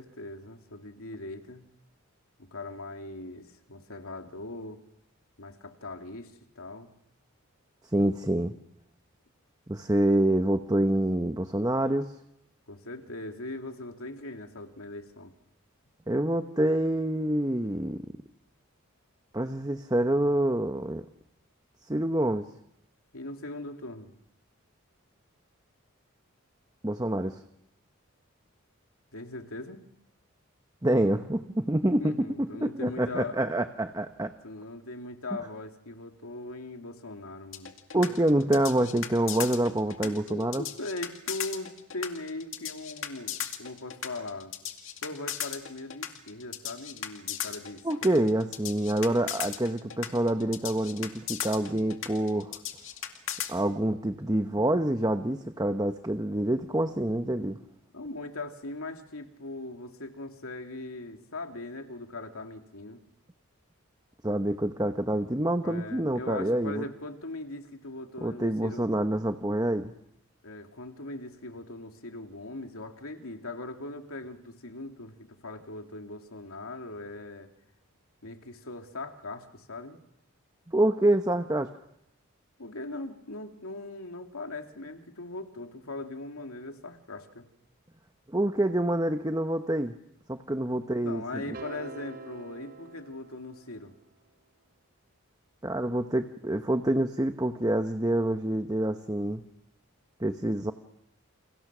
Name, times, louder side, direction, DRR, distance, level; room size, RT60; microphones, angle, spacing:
voice 1, 0.0-1.7 2.4-4.8 5.4-6.9 12.7-15.3 23.1-24.1 29.1-29.8 32.0-33.4 34.4-37.7 40.0-44.5 45.0-48.3 57.9-63.0 65.6-69.0 70.4-77.5 78.2-80.0 82.6-87.5 91.0-93.9, left 2 dB, 80° left, 4 dB, 2.8 m, -40 dB
voice 2, 7.9-8.5 9.7-12.1 16.1-18.0 19.3-21.0 21.9-22.4 26.8-27.4 30.8-34.3 37.9-40.6 47.8-52.6 53.5-57.6 64.2-66.8 68.2-69.9 80.7-81.7 88.3-89.9 90.3-91.4 95.6-99.4 100.2-100.7, right 1 dB, 15° right, 7 dB, 0.9 m, -27 dB
sound 1, 37.5-53.5, left 10 dB, 60° left, 2.3 m, -36 dB
sound 2, 91.5-94.0, right 3 dB, 45° right, 2.9 m, -45 dB
30.0 x 29.0 x 6.2 m, 0.80 s
head